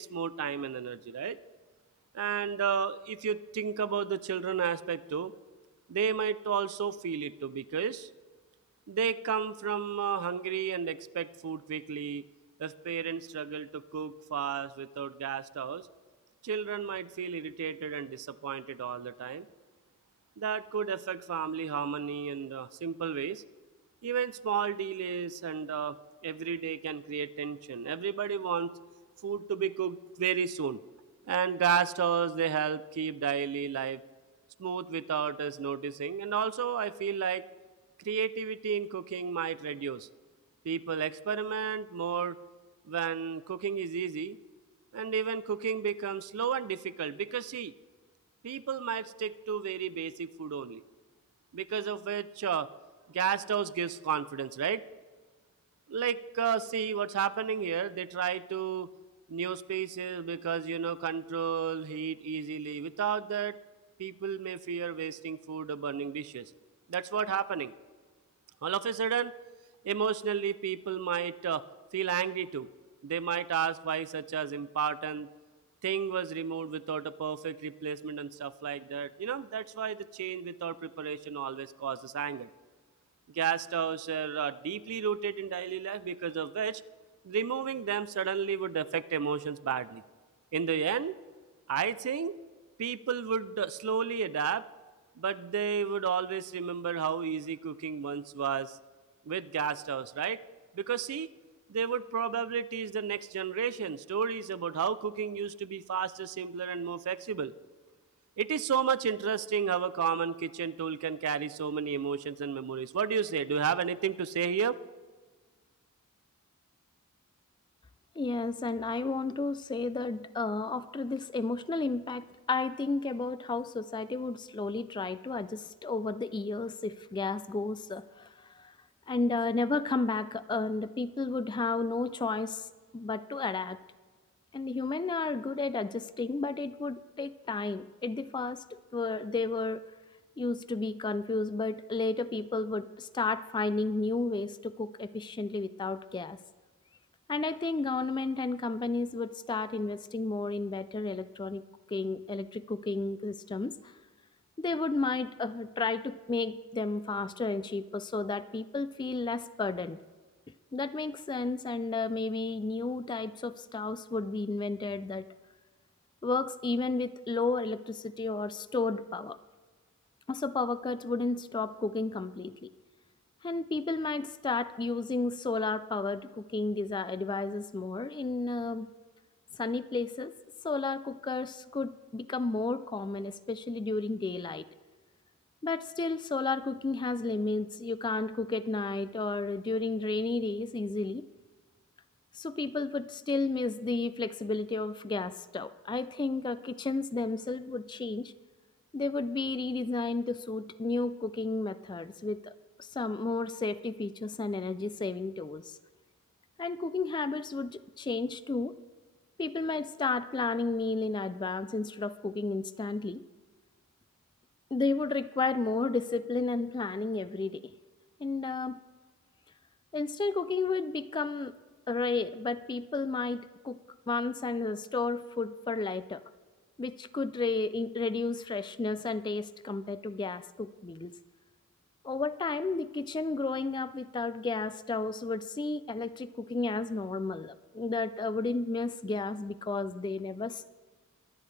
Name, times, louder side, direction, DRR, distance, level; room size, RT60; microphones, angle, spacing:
voice 1, 0.0-1.4 2.1-5.3 5.9-8.1 8.9-12.3 12.6-15.9 16.4-19.5 20.4-23.4 24.0-26.0 26.2-28.8 29.2-30.8 31.2-34.0 34.6-37.4 38.0-40.1 40.6-42.4 42.9-44.4 44.9-47.7 48.4-50.8 51.5-52.7 53.1-54.8 55.9-58.9 59.3-63.6 64.0-66.4 66.9-67.7 68.6-69.3 69.8-71.6 71.9-72.7 73.0-75.3 75.8-82.5 83.3-86.8 87.2-90.0 90.5-91.2 91.7-92.4 92.8-94.6 95.2-98.8 99.3-100.4 100.7-101.3 101.7-107.5 108.4-114.7, right 7 dB, 85° right, 16 dB, 0.4 m, -32 dB
voice 2, 118.2-128.7 129.1-132.7 132.9-133.8 134.5-139.8 140.4-146.4 147.3-151.6 151.9-153.9 154.6-160.0 160.7-165.2 166.2-169.4 170.3-172.7 173.4-178.9 179.6-180.3 180.6-184.6 185.6-191.2 192.3-198.3 198.9-202.5 202.8-205.8 206.6-208.8 209.4-213.2 214.7-217.7 218.2-218.8 219.9-221.5 221.9-223.8 224.1-226.2 226.8-231.1 232.0-240.7, left 3 dB, 20° left, 15 dB, 0.3 m, -32 dB
23.0 x 8.7 x 3.3 m, 1.4 s
head